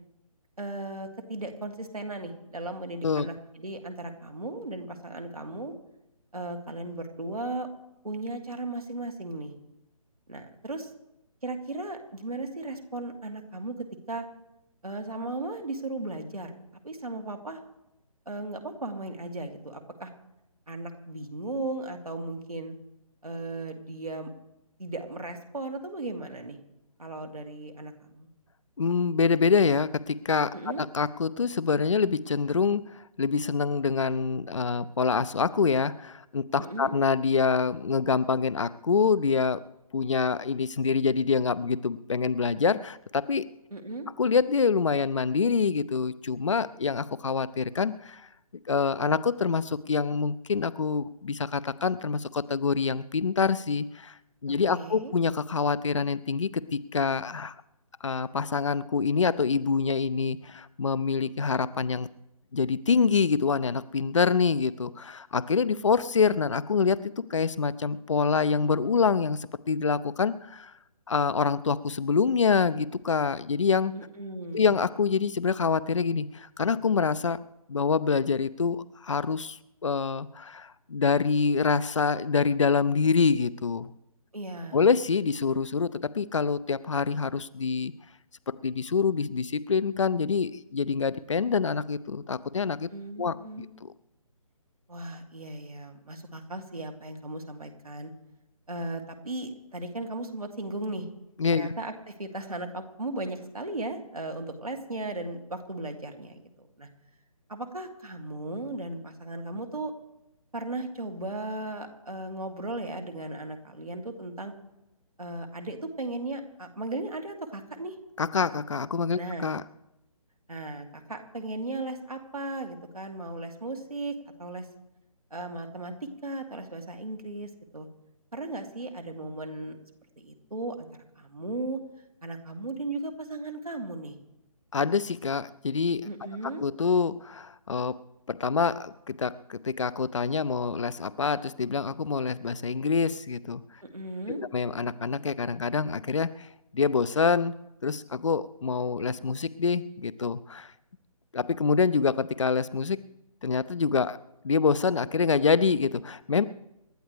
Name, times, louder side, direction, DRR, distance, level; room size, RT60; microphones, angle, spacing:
voice 1, 0.6-5.7 6.3-7.7 8.0-9.5 10.3-10.9 11.4-14.3 14.8-16.5 16.8-17.6 18.3-20.1 20.7-22.8 23.2-24.3 24.8-26.6 27.0-28.3 30.5-30.8 36.6-36.9 43.7-44.1 54.5-55.1 73.9-74.7 84.3-84.9 92.9-93.7 94.9-98.1 98.7-101.1 101.5-106.9 107.5-109.9 110.5-114.5 115.2-118.0 119.1-119.5 120.5-124.7 125.3-125.9 126.2-127.9 128.3-129.8 130.2-130.9 131.2-131.8 132.2-134.2 136.0-136.7 143.8-144.4, right 2 dB, 75° right, 3 dB, 2.5 m, -36 dB
voice 2, 28.8-39.6 39.9-43.5 44.2-48.2 48.7-54.1 54.4-57.5 58.0-62.1 62.5-67.0 67.3-70.7 71.1-73.9 74.5-77.4 77.7-79.6 79.8-83.9 84.7-87.9 88.6-92.9 93.2-93.9 101.4-101.7 118.2-119.6 134.7-136.0 136.6-137.9 138.3-143.6 144.3-146.3 146.7-147.5 147.8-150.7 151.3-153.0 153.4-154.2 154.4-156.4, left 5 dB, 55° left, 17 dB, 0.6 m, -26 dB
27.5 x 12.5 x 3.3 m, 0.90 s
figure-of-eight pair, 145°, 19 cm